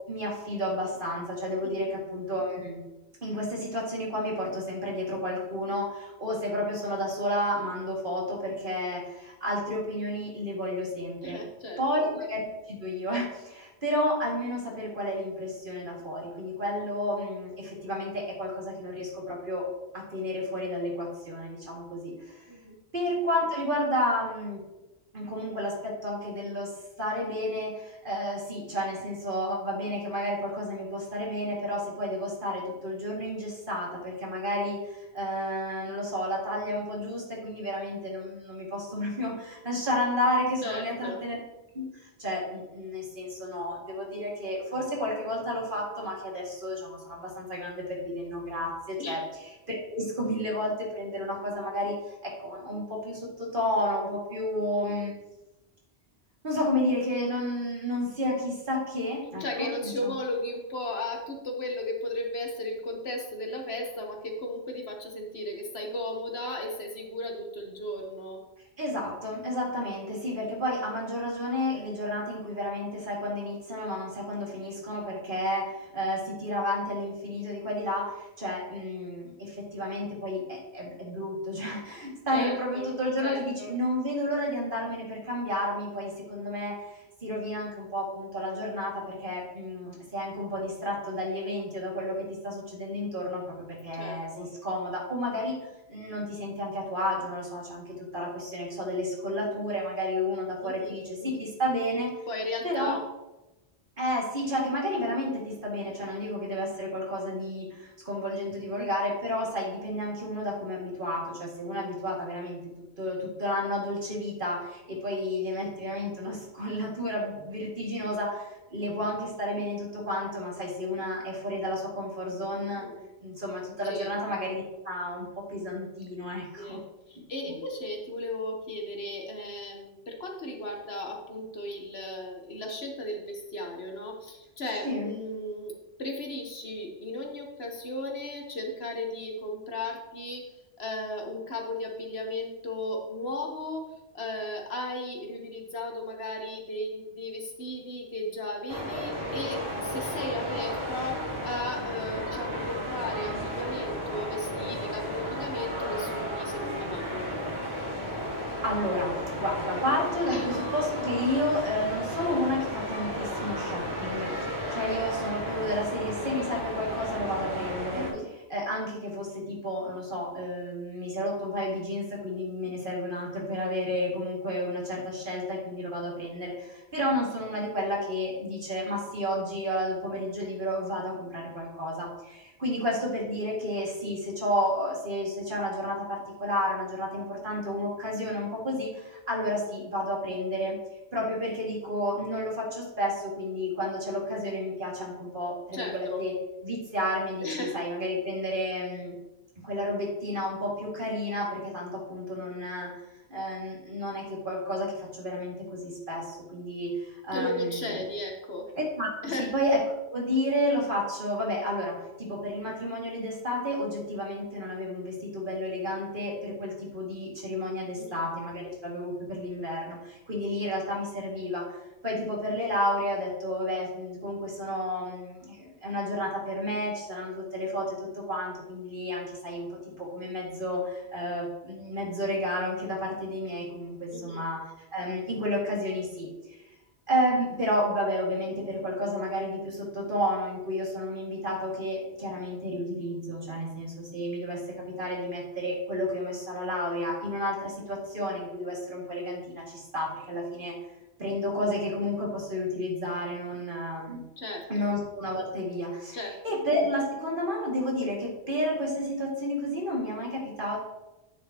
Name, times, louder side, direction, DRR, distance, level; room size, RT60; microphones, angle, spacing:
voice 1, 0.1-2.8 3.2-11.4 11.8-19.6 19.9-22.5 22.9-24.6 25.1-26.7 27.0-41.4 41.7-49.2 49.7-55.1 56.4-60.1 68.8-95.6 95.9-102.1 102.6-103.0 104.0-112.7 113.0-122.9 123.2-126.8 127.5-127.6 134.8-135.1 158.6-168.1 168.5-190.8 191.1-196.3 196.6-199.1 199.6-202.9 203.3-208.0 208.8-209.1 209.4-209.8 210.1-221.8 222.0-236.6 237.1-250.7 251.2-254.2 254.7-260.8, left 1 dB, 50° right, -3 dB, 2.4 m, -31 dB
voice 2, 11.2-11.8 22.5-22.8 40.6-41.2 49.0-49.2 59.4-68.4 82.3-83.7 94.0-94.5 100.6-100.9 101.2-101.4 102.3-103.0 122.8-123.1 123.9-124.1 126.6-135.7 136.0-140.5 140.8-157.3 160.3-160.5 167.9-168.3 195.7-196.2 197.4-197.8 207.3-208.7 209.2-209.5 218.0-218.2 234.1-234.4 254.4-254.9 256.1-256.6, left 1 dB, 65° left, 2 dB, 1.5 m, -35 dB
sound 1, 148.7-168.1, equal, 65° right, 3.6 m, -33 dB
9.4 x 7.2 x 2.9 m, 1.0 s
omnidirectional pair, 1.1 m